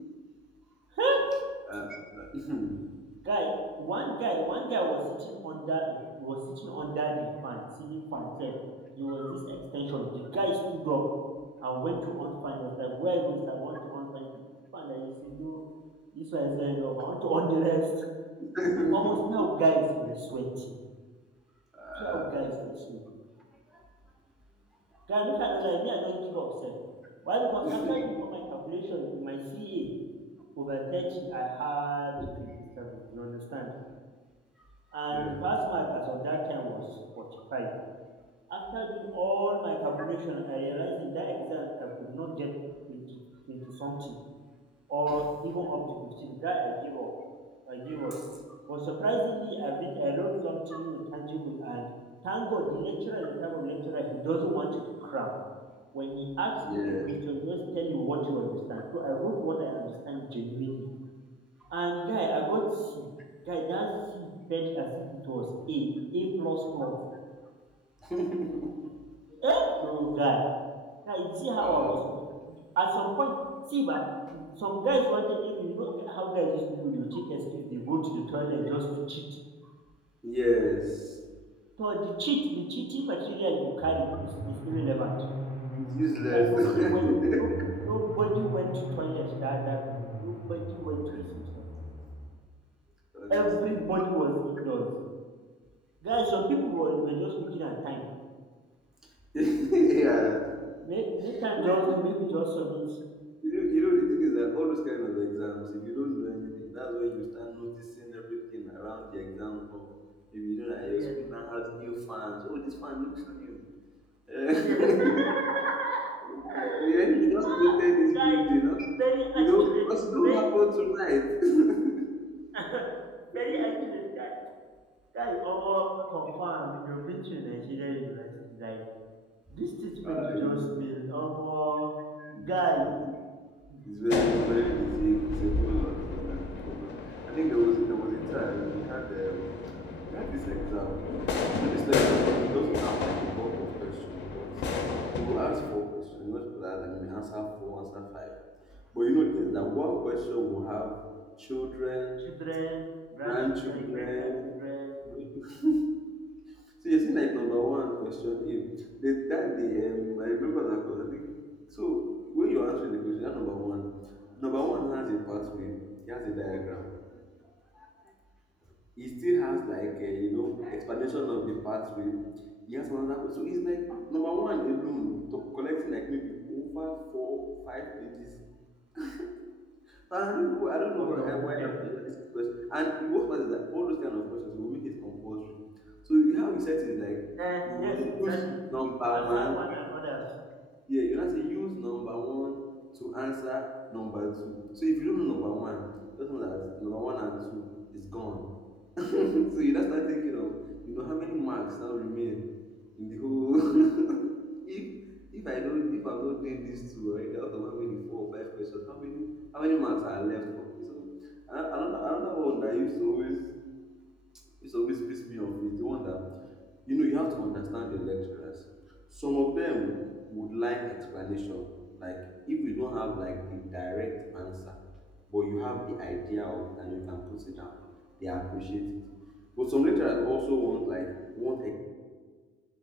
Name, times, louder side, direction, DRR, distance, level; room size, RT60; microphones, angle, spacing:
voice 1, 1.7-2.8 9.2-9.4 18.5-19.5 21.7-22.3 23.7-23.8 27.6-28.0 32.2-32.3 35.1-35.4 45.1-45.2 47.9-48.2 50.7-50.8 56.6-57.1 61.9-62.1 66.8-66.9 68.0-68.9 69.3-69.4 71.5-72.0 80.2-81.2 85.8-87.5 93.1-93.5 99.3-100.6 101.6-101.7 103.4-109.9 110.3-113.6 114.3-115.3 116.2-118.9 119.4-122.1 123.5-123.8 130.0-130.7 132.2-132.9 133.8-136.4 136.6-136.9 137.3-139.5 140.1-141.0 141.3-144.5 145.2-148.3 148.9-151.0 151.4-152.2 153.2-154.5 155.1-155.9 156.8-158.7 159.0-161.3 161.8-163.9 164.4-165.8 166.1-166.9 167.7-167.9 169.0-172.2 172.7-178.3 178.9-179.4 179.9-185.5 186.1-187.2 187.7-188.4 188.7-189.6 190.9-192.6 193.0-195.9 196.2-198.4 199.0-200.5 200.8-202.4 203.0-204.3 204.7-204.9 205.3-211.1 211.5-213.4 214.6-216.2 216.9-218.5 219.1-219.9 220.3-221.7 222.0-222.2 222.5-224.7 225.3-227.7 228.2-228.9 229.6-231.7, equal, ahead, 0 dB, 0.5 m, -30 dB
voice 2, 3.8-8.5 8.9-11.0 11.6-14.3 14.7-15.6 16.1-17.8 18.9-20.7 21.9-23.0 25.1-26.7 27.2-29.9 30.6-32.5 32.8-33.7 34.9-36.8 37.1-37.2 37.5-37.7 38.5-42.5 42.9-43.2 43.5-44.1 44.9-47.1 47.7-48.1 48.7-51.8 52.2-54.7 55.0-55.3 55.9-60.8 61.7-63.0 63.5-66.9 69.4-70.4 71.1-72.0 72.8-73.3 73.7-74.0 74.3-79.2 81.8-85.1 86.3-87.0 87.4-87.5 87.8-89.8 90.2-91.6 93.3-94.9 96.0-98.0 100.8-102.8 110.8-111.1 114.6-116.1 116.5-117.1 117.4-117.8 118.1-118.4 119.0-119.4 119.7-119.8 120.2-120.4 122.5-122.8 123.3-124.3 125.1-128.8 129.5-131.9 132.3-132.9 133.7-133.8 152.3-152.8 153.1-153.4 153.6-154.3 154.6-155.0 181.0-181.7 187.4-188.5 189.1-190.2, right 2 dB, 65° right, 1 dB, 0.6 m, -31 dB
sound 1, 83.8-92.3, right 1 dB, 30° right, 1.0 m, -37 dB
sound 2, 134.1-145.8, left 3 dB, 65° left, 0.4 m, -32 dB
3.7 x 3.2 x 2.4 m, 1.5 s
cardioid pair, 90°, 20 cm